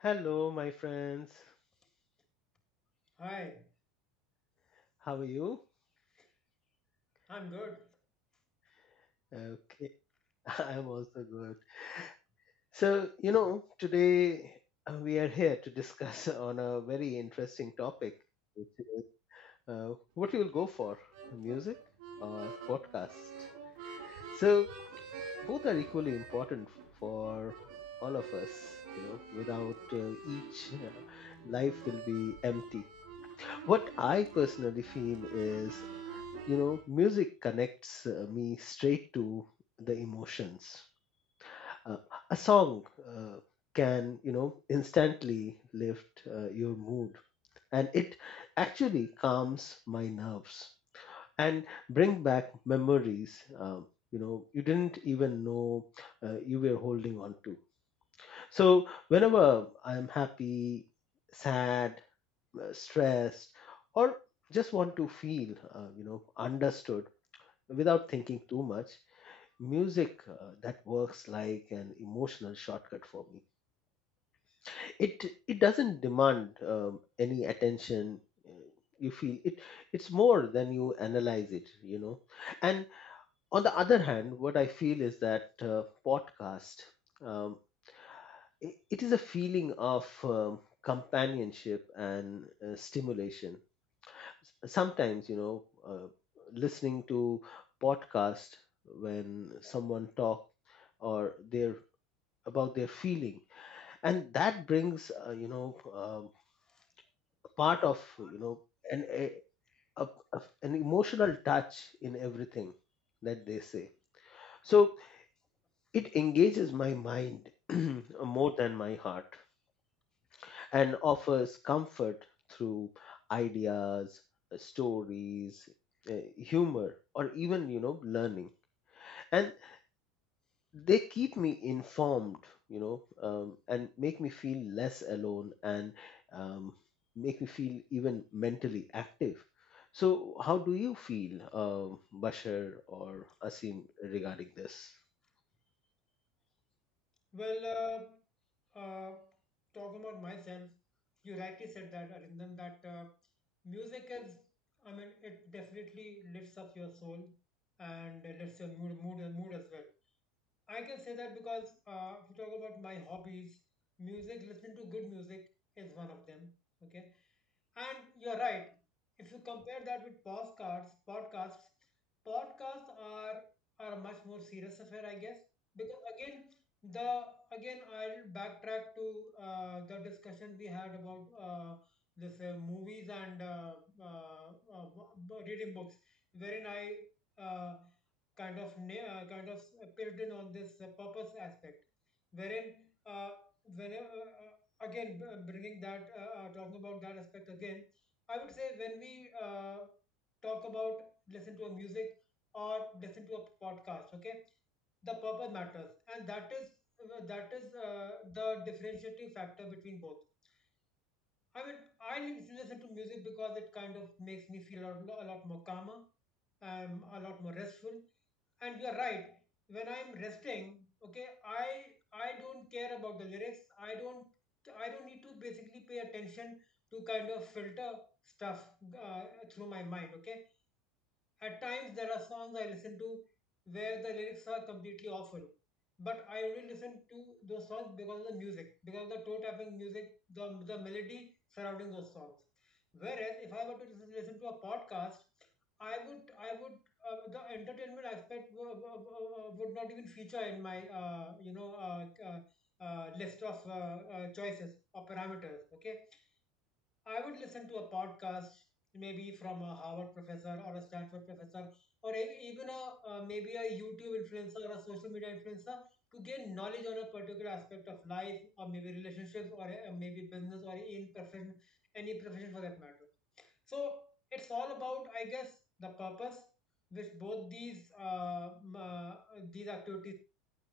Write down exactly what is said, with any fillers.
Hello, my friends. Hi, How are you? I'm good. Okay, I'm also good. So, you know, today uh, we are here to discuss on a very interesting topic, which is uh, what you will go for, music or podcast. So, both are equally important for all of us. You know, without uh, each, uh, life will be empty. What I personally feel is, you know, music connects uh, me straight to the emotions. uh, a song uh, can, you know, instantly lift uh, your mood, and it actually calms my nerves and bring back memories, um, you know, you didn't even know uh, you were holding on to. So whenever I'm happy, sad, uh, stressed, or just want to feel, uh, you know, understood without thinking too much, music uh, that works like an emotional shortcut for me. It it doesn't demand um, any attention. uh, you feel it, it's more than you analyze it, you know. And on the other hand, what I feel is that uh, podcast, um, i- it is a feeling of um, companionship and uh, stimulation. S- sometimes, you know, uh, listening to podcast when someone talk or their about their feeling, and that brings, uh, you know, um, a part of, you know, an a, a, a- an emotional touch in everything that they say. So it engages my mind more than my heart, and offers comfort through ideas, uh, stories, uh, humor, or even, you know, learning. And they keep me informed, you know, um, and make me feel less alone, and um, make me feel even mentally active. So how do you feel, um, Bashar or Asim, regarding this? Well, uh, uh, talking about myself, you rightly said that, Arindam, that uh, music is, I mean, it definitely lifts up your soul and lifts your mood, mood, and mood as well. I can say that because uh, if you talk about my hobbies, music, listening to good music is one of them. Okay, and you're right. If you compare that with postcards, podcasts, podcasts are are a much more serious affair, I guess. Because again, the again I'll backtrack to uh, the discussion we had about uh, this uh, movies and uh, uh, uh, b- reading books, wherein I uh, kind of na- uh, kind of uh, pitched in on this uh, purpose aspect, wherein uh, whenever uh, uh, again b- bringing that uh, uh, talking about that aspect again, I would say when we uh, talk about listen to a music or listen to a podcast, okay, the purpose matters, and that is uh, that is uh, the differentiating factor between both. I mean, I listen listen to music because it kind of makes me feel a lot, a lot more calmer, um, a lot more restful. And you're right. When I'm resting, okay, I I don't care about the lyrics. I don't I don't need to basically pay attention to kind of filter stuff uh, through my mind. Okay, at times, there are songs I listen to where the lyrics are completely awful, but I only listen to those songs because of the music, because of the toe tapping music, the, the melody surrounding those songs. Whereas, if I were to listen listen to a podcast, I would, I would, uh, the entertainment aspect w- w- w- would not even feature in my, uh, you know, uh, uh, uh, list of uh, uh, choices or parameters. Okay, I would listen to a podcast, maybe from a Harvard professor or a Stanford professor, or e- even a uh, maybe a YouTube influencer or a social media influencer to gain knowledge on a particular aspect of life, or maybe relationships, or uh, maybe business, or in profession, any profession for that matter. So it's all about, I guess, the purpose which both these uh, m- uh, these activities.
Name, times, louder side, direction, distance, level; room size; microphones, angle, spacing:
voice 1, 0.0-1.5 5.0-5.6 9.3-9.6 10.5-12.1 12.7-14.6 14.9-18.1 18.6-19.0 19.3-21.7 22.2-23.5 23.8-24.7 25.4-27.5 28.0-32.8 33.4-36.2 36.5-39.4 39.8-40.8 41.4-43.4 43.7-47.1 47.7-50.7 50.9-53.8 54.1-57.6 58.2-60.8 61.3-61.9 62.5-64.1 64.5-67.0 67.7-73.4 74.6-78.2 78.4-78.7 79.0-83.2 83.5-86.9 87.2-87.6 87.8-90.6 90.8-93.6 94.1-94.3 94.6-96.1 96.4-98.6 98.9-100.4 100.7-101.8 102.5-106.3 107.6-108.6 108.8-109.4 110.0-112.7 113.2-113.9 114.2-115.2 115.9-117.4 117.7-119.4 120.3-122.1 122.5-124.2 124.5-125.7 126.1-128.5 128.9-129.8 130.7-136.7 137.2-139.3 139.7-145.0, left 8 dB, 35° left, 1.1 m, -33 dB
voice 2, 3.2-3.6 6.2-6.3 7.3-7.9 106.7-106.8 108.4-108.5 147.3-148.2 148.7-149.3 149.7-150.7 151.2-153.1 153.6-154.4 154.8-157.3 157.8-159.9 160.7-163.6 164.0-165.4 165.8-166.5 166.8-167.2 167.8-168.8 169.2-171.7 172.3-173.5 173.8-175.4 175.7-176.5 176.8-181.8 182.2-186.0 186.3-187.1 187.4-188.0 188.4-191.8 192.3-197.8 198.3-199.9 200.4-202.1 202.5-204.4 205.0-206.7 207.0-210.2 211.5-216.1 216.6-218.0 218.6-219.4 219.7-224.3 224.6-226.6 226.9-228.1 228.4-230.4 231.4-233.2 233.7-235.5 236.0-242.4 242.9-245.2 245.8-252.4 252.8-256.2 257.1-258.6 258.9-261.7 262.0-271.6 271.9-273.0 273.4-276.5 276.9-280.1, left 3 dB, 20° left, 3.5 m, -44 dB
road gypsies accordion, 20.2-36.8, right 6 dB, 75° right, 6.0 m, -47 dB
17.0 x 9.1 x 3.1 m
hypercardioid pair, 95°, 3 cm